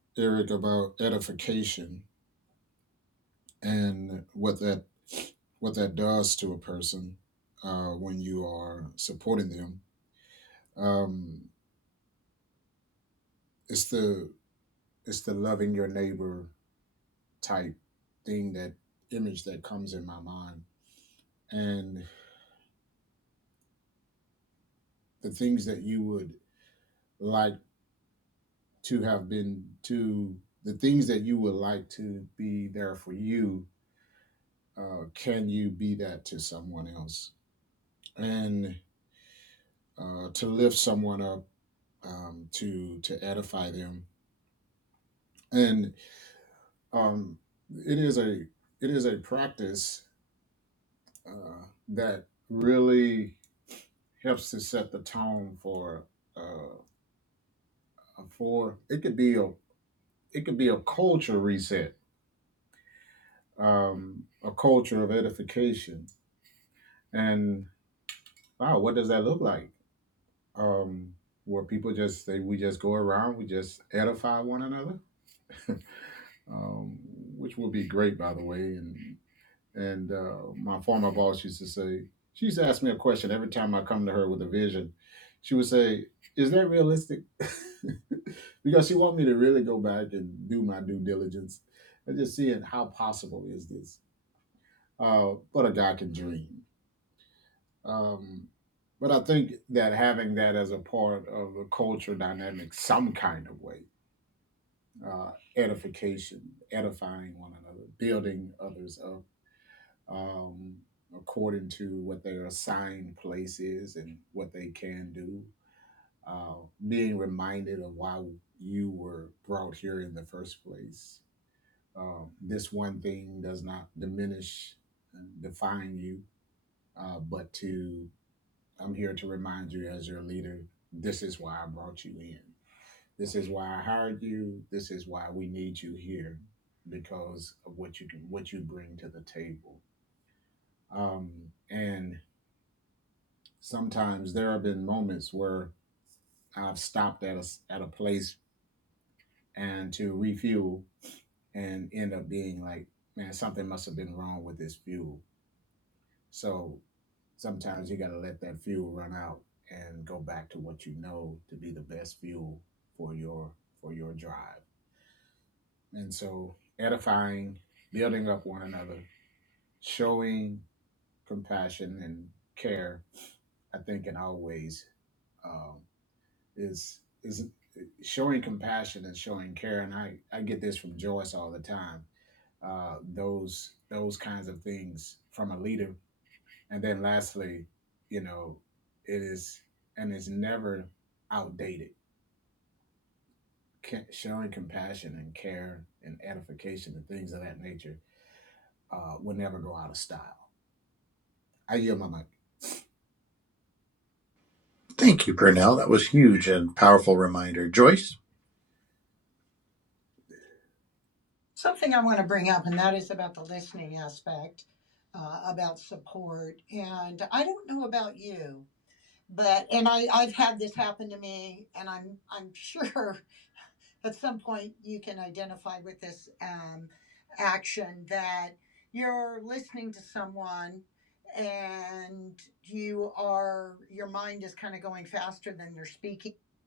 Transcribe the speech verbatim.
Eric, about edification and what that what that does to a person uh, when you are supporting them. Um, it's the it's the loving your neighbor type thing, that image that comes in my mind, and the things that you would like to have been to the things that you would like to be there for you. Uh, can you be that to someone else? And uh, to lift someone up, um, to to edify them, and um, it is a it is a practice uh, that really helps to set the tone for uh, for it could be a it could be a culture reset, um, a culture of edification. And wow, what does that look like? Um, where people just they we just go around, we just edify one another, um, which would be great, by the way. And and uh, my former boss used to say, she used to ask me a question every time I come to her with a vision. She would say, "Is that realistic?" Because she want me to really go back and do my due diligence and just seeing how possible is this. Uh, but a guy can dream. Um, but I think that having that as a part of the culture dynamic, some kind of way, uh, edification, edifying one another, building others up, um, according to what their assigned place is and what they can do, uh, being reminded of why you were brought here in the first place. Um, this one thing does not diminish and define you, uh, but to I'm here to remind you as your leader, this is why I brought you in. This is why I hired you. This is why we need you here, because of what you can, what you bring to the table. Um, and sometimes there have been moments where I've stopped at a at a place and to refuel, and end up being like, man, something must have been wrong with this fuel. So sometimes you got to let that fuel run out and go back to what you know to be the best fuel for your for your drive. And so edifying, building up one another, showing compassion and care, I think in our ways, um, is is showing compassion and showing care. And I, I get this from Joyce all the time. Uh, those those kinds of things from a leader. And then lastly, you know, it is and it's never outdated. Ca- Showing compassion and care and edification and things of that nature uh, will never go out of style. I yield my mic. Thank you, Purnell. That was huge and powerful reminder. Joyce? Something I want to bring up, and that is about the listening aspect, uh, about support. And I don't know about you, but and I, I've had this happen to me, and I'm I'm sure at some point you can identify with this um, action that you're listening to someone and you are your mind is kind of going faster than they're speaking,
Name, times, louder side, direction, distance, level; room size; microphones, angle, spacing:
voice 1, 0.2-2.0 3.6-4.8 5.1-5.3 5.6-7.1 7.6-9.7 10.8-11.4 13.7-14.3 15.1-16.4 17.4-17.7 18.3-18.7 19.1-20.6 21.5-22.3 25.2-26.3 27.2-27.6 28.8-30.4 30.6-33.6 34.8-37.3 38.2-38.8 40.0-41.4 42.0-44.0 45.5-46.3 46.9-47.3 47.7-48.4 48.8-50.0 51.2-52.2 52.5-53.3 53.7-53.8 54.2-56.0 56.4-56.8 58.2-59.5 60.3-61.9 63.6-66.0 67.1-67.6 68.1-68.2 68.6-69.7 70.5-71.1 71.5-75.0 75.5-79.1 79.7-82.0 82.4-86.1 86.4-91.5 91.8-93.8 95.0-96.6 97.8-98.4 99.0-103.8 105.0-109.2 110.1-110.8 111.1-115.5 116.2-121.1 121.9-124.7 125.1-126.2 127.0-128.1 128.8-130.6 130.9-132.4 132.9-136.4 136.9-139.8 140.9-142.2 143.6-145.7 146.5-148.3 149.5-151.2 151.5-152.8 153.2-155.2 156.3-156.8 157.4-159.4 159.7-162.5 163.0-163.5 163.8-164.6 165.9-166.5 166.8-167.5 167.9-169.0 169.8-170.6 171.3-172.3 172.6-173.3 173.7-174.8 175.4-175.8 176.6-177.0 177.2-177.5 177.8-182.0 182.6-185.9 186.7-187.6 188.1-188.5 189.1-189.6 190.0-190.8 191.3-191.9 193.8-197.9 198.9-200.3 201.7-202.2 202.6-202.8 210.3-210.5, right 2 dB, 45° right, 1.0 m, -31 dB
voice 2, 205.0-208.1, right 2 dB, 5° right, 0.6 m, -19 dB
voice 3, 211.6-214.5 215.1-218.6 219.3-223.7 224.0-226.9 227.3-228.5 228.9-230.8 231.2-232.3 232.7-236.3, left 4 dB, 90° left, 1.7 m, -31 dB
4.4 x 2.3 x 2.2 m
head